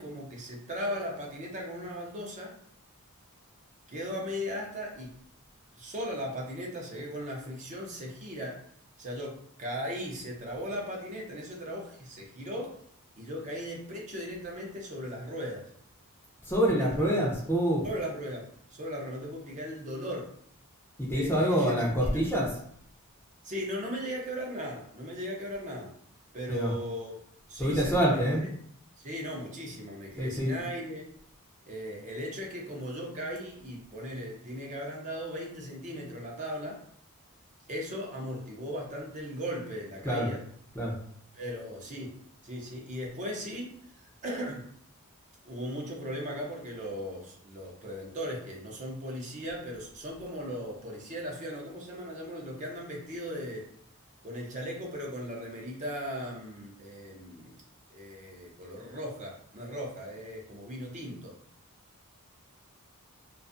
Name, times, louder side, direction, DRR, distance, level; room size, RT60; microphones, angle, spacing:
voice 1, 0.0-2.5 3.9-5.1 5.8-8.6 9.0-12.8 13.2-15.7 16.7-17.2 17.8-18.4 18.7-20.3 21.1-22.2 23.4-25.9 26.3-27.2 27.5-28.2 29.0-31.0 31.7-36.8 37.7-40.4 41.3-42.1 42.4-43.8 44.2-44.7 45.4-53.7 54.2-57.5 57.9-61.4, equal, 35° right, -1 dB, 0.6 m, -37 dB
voice 2, 16.5-17.9 21.0-22.6 26.5-26.7 27.6-28.5 30.2-30.6 40.0-40.3 40.8-40.9, equal, 10° left, -3 dB, 0.5 m, -26 dB
2.5 x 2.3 x 2.5 m, 0.64 s
head